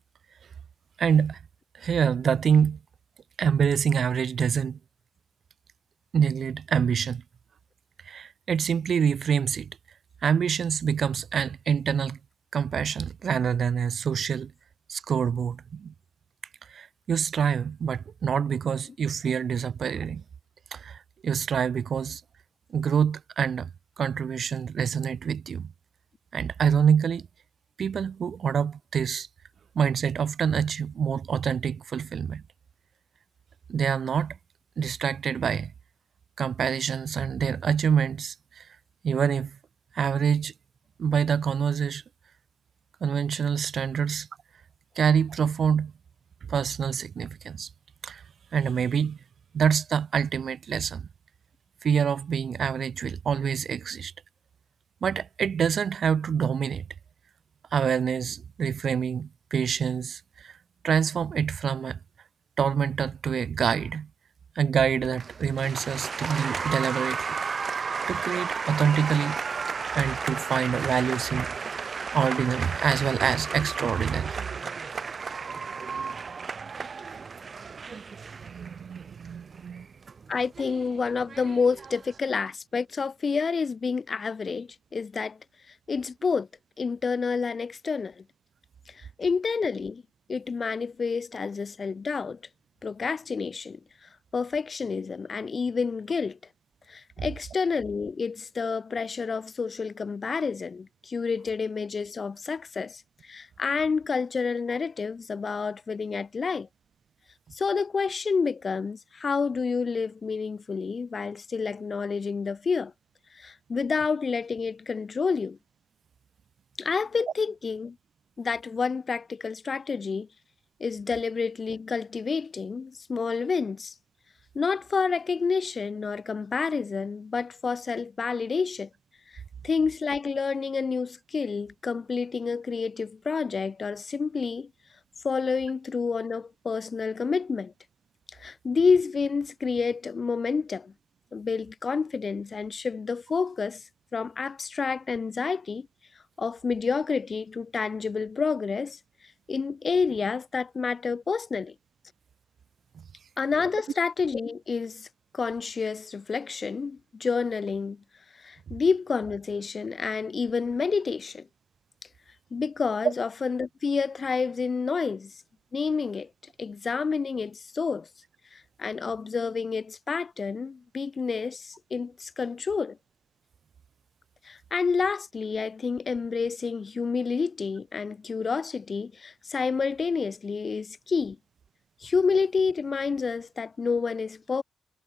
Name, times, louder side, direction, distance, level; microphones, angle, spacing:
voice 1, 1.0-1.4 1.8-2.8 3.4-4.8 6.1-7.2 8.0-9.8 10.2-12.2 12.5-14.5 14.9-15.9 16.7-20.2 20.7-22.2 22.7-23.7 24.0-25.7 26.3-27.3 27.8-29.3 29.8-32.4 33.7-34.4 34.8-35.7 36.4-38.7 39.0-39.6 39.9-40.5 41.0-42.0 43.0-44.3 45.0-45.9 46.5-47.7 48.0-48.2 48.5-49.2 49.5-51.1 51.8-54.1 55.0-56.8 57.7-60.6 60.8-62.0 62.6-64.1 64.6-67.4 68.1-69.4 69.9-71.5 72.1-74.4 78.5-79.9 97.2-97.3, right 7 dB, 65° right, 5.2 m, -26 dB
Applause, 65.0-82.2, right 5 dB, 45° right, 3.5 m, -34 dB
voice 2, 80.3-85.4 85.9-86.5 86.8-88.2 88.9-90.0 90.3-92.4 92.8-93.8 94.3-96.4 96.9-106.7 107.5-112.9 113.3-115.6 116.8-118.0 118.4-120.3 120.8-123.9 124.6-128.9 129.3-134.7 135.2-137.7 138.3-140.9 141.3-143.8 144.1-145.9 146.4-149.0 149.5-151.7 153.4-155.1 155.3-158.0 158.4-161.5 162.5-165.3 165.7-166.3 166.6-168.1 168.5-173.0 174.4-181.4 182.0-184.6, left 5 dB, 45° left, 1.9 m, -29 dB
wide cardioid pair, 145°, 0 cm